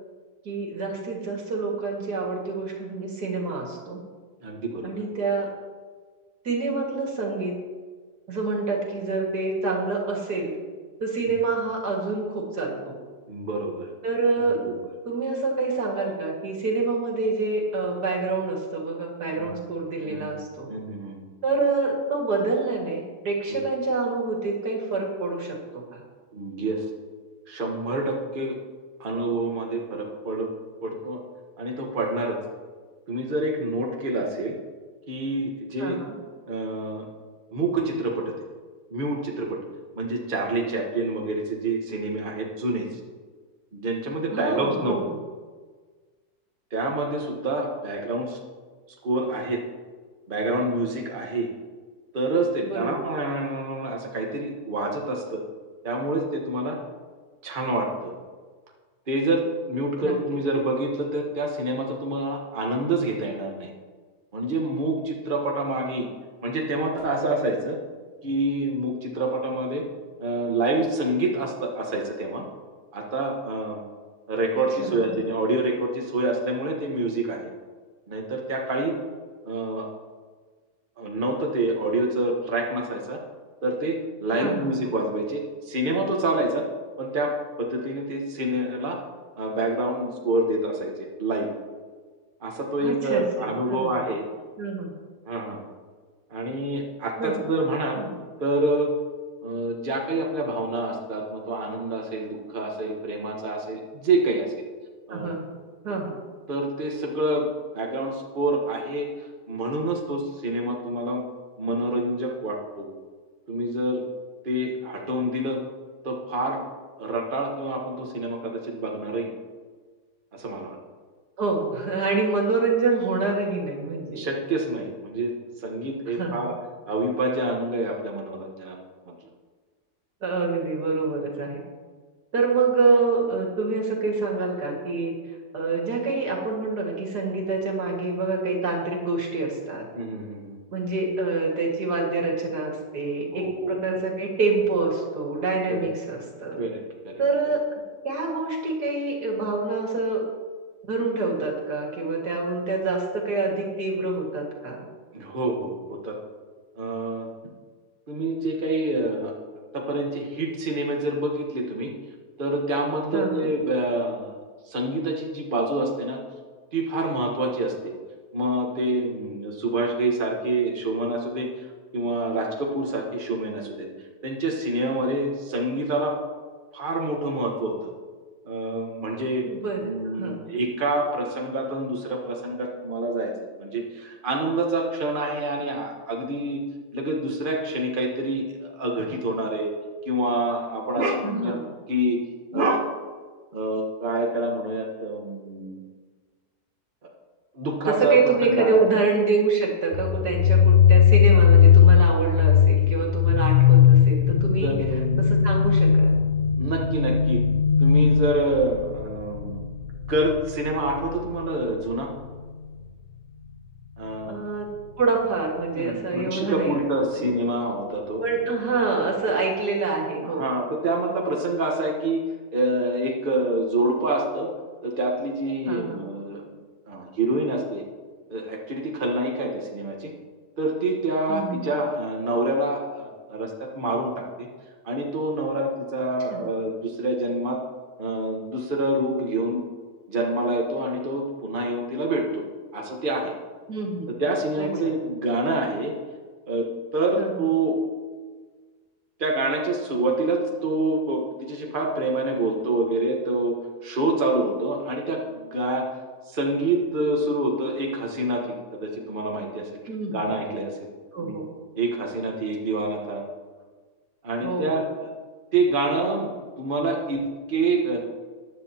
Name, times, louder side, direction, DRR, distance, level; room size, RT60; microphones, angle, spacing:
voice 1, 0.4-4.0 4.8-5.5 6.4-7.5 8.3-10.6 11.0-13.0 14.0-14.6 15.1-20.7 21.4-26.0 35.8-36.2 44.3-45.2 52.6-53.1 60.0-60.4 69.2-69.3 74.8-75.2 84.3-84.7 92.8-94.0 94.6-94.9 97.2-97.3 98.0-98.2 105.1-105.4 105.8-106.2 121.4-124.2 126.2-126.3 130.2-131.6 132.3-135.1 135.5-139.9 140.7-146.6 147.2-150.2 150.9-154.9 163.1-163.5 179.5-179.8 180.1-180.5 191.2-191.7 197.9-204.8 205.2-206.2 214.3-214.7 215.0-216.8 217.2-217.3 218.2-220.5 225.7-226.0 231.3-231.7 236.3-236.4 243.7-244.1 244.6-245.0 247.1-247.5 259.9-260.3 261.1-261.5 264.4-264.8, right 4 dB, 90° right, -1 dB, 2.6 m, -26 dB
voice 2, 4.4-4.9 11.2-11.3 13.3-13.9 14.3-14.7 19.3-19.5 20.0-20.4 20.7-21.2 23.5-23.6 26.3-26.8 27.5-28.5 29.0-30.5 30.8-31.2 31.6-32.4 33.1-34.5 35.1-36.0 36.5-37.1 37.5-38.2 38.9-39.6 39.9-42.9 43.7-45.0 46.7-48.4 49.0-49.6 50.3-51.5 52.1-55.4 55.8-56.8 57.4-58.1 59.1-63.7 64.3-66.1 66.4-67.8 68.2-69.8 70.2-72.4 72.9-73.8 74.3-77.4 78.1-78.9 79.4-79.9 81.0-83.2 83.6-86.6 87.0-89.0 89.4-90.9 91.2-91.5 92.4-94.2 95.3-95.6 96.3-98.0 98.4-98.9 99.4-104.5 105.1-105.4 105.9-106.0 106.5-107.5 107.7-109.1 109.5-111.2 111.6-112.9 113.5-114.0 114.4-115.6 116.0-116.6 117.0-119.3 120.3-120.8 124.1-125.4 125.6-126.6 126.8-128.8 129.1-129.2 139.9-140.6 143.3-143.8 145.7-145.9 146.6-147.2 155.1-156.1 156.8-157.5 158.1-159.3 159.7-161.9 162.4-164.4 164.7-166.2 166.7-167.9 168.3-171.5 171.9-173.9 174.2-176.2 176.7-177.9 178.4-179.4 179.8-183.3 183.6-186.6 186.9-189.7 190.0-191.5 191.9-192.2 192.5-192.9 193.5-195.8 197.5-198.9 204.6-205.2 206.6-207.4 207.8-209.6 210.1-212.1 214.0-214.3 215.7-218.2 219.3-219.4 220.2-222.2 222.5-224.5 224.8-226.4 226.9-227.8 228.3-230.1 230.6-234.1 234.4-234.5 234.8-237.6 238.0-239.6 240.1-242.4 242.7-243.3 244.1-245.9 246.5-246.7 246.9-247.8 249.2-253.5 253.8-255.9 256.3-259.7 260.1-260.7 261.2-261.3 261.7-263.2 264.2-265.1 265.5-268.0, right 2 dB, 35° right, 0 dB, 1.5 m, -27 dB
sound 1, 199.9-211.5, left 8 dB, 65° left, 1.0 m, -18 dB
15.0 x 10.0 x 2.9 m, 1.4 s
omnidirectional pair, 1.7 m